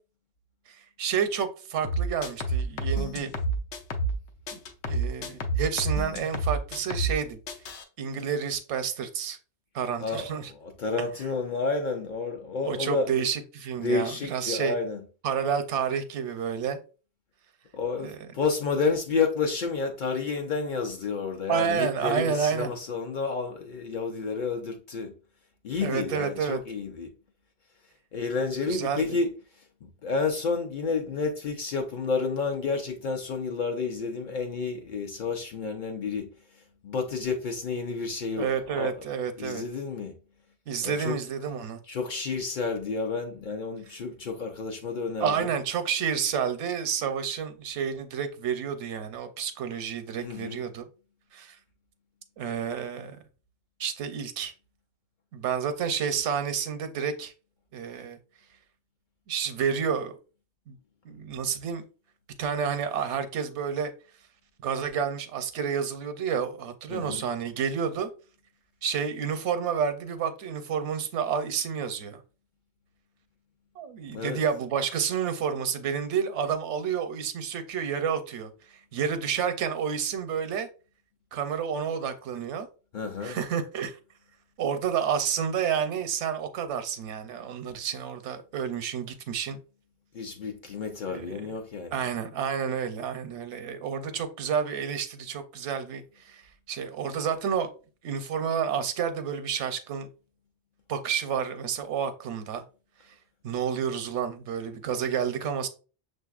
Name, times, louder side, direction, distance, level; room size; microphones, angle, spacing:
voice 1, 0.7-3.3 4.5-4.6 4.9-7.4 8.0-9.4 9.7-10.5 12.6-14.7 15.2-16.8 18.0-18.2 21.5-22.8 25.8-26.6 28.6-29.2 38.4-39.6 40.7-41.8 45.2-50.9 51.3-51.6 52.4-53.2 53.8-54.5 55.3-57.3 57.7-58.2 59.3-60.2 60.7-60.8 61.0-61.8 62.4-63.9 64.6-68.1 68.8-72.2 73.8-78.5 78.9-80.7 81.3-82.7 83.2-84.0 84.6-89.6 91.1-91.6 91.9-96.4 96.7-97.7 98.0-100.1 100.9-102.6 103.4-105.7, right 7 dB, 80° right, 0.9 m, -30 dB
sound 1, 1.8-4.2 4.5-7.2 7.5-7.8, right 2 dB, 85° left, 1.0 m, -29 dB
voice 2, 10.0-13.1 13.8-15.0 17.7-25.1 25.6-27.1 28.1-29.3 29.8-36.3 36.8-38.9 39.4-40.1 40.8-41.2 41.9-45.5 50.2-50.6 66.9-67.2 74.1-74.4 82.9-83.4 90.1-91.9, left 4 dB, 55° left, 0.6 m, -30 dB
6.3 x 2.6 x 2.3 m
omnidirectional pair, 1.2 m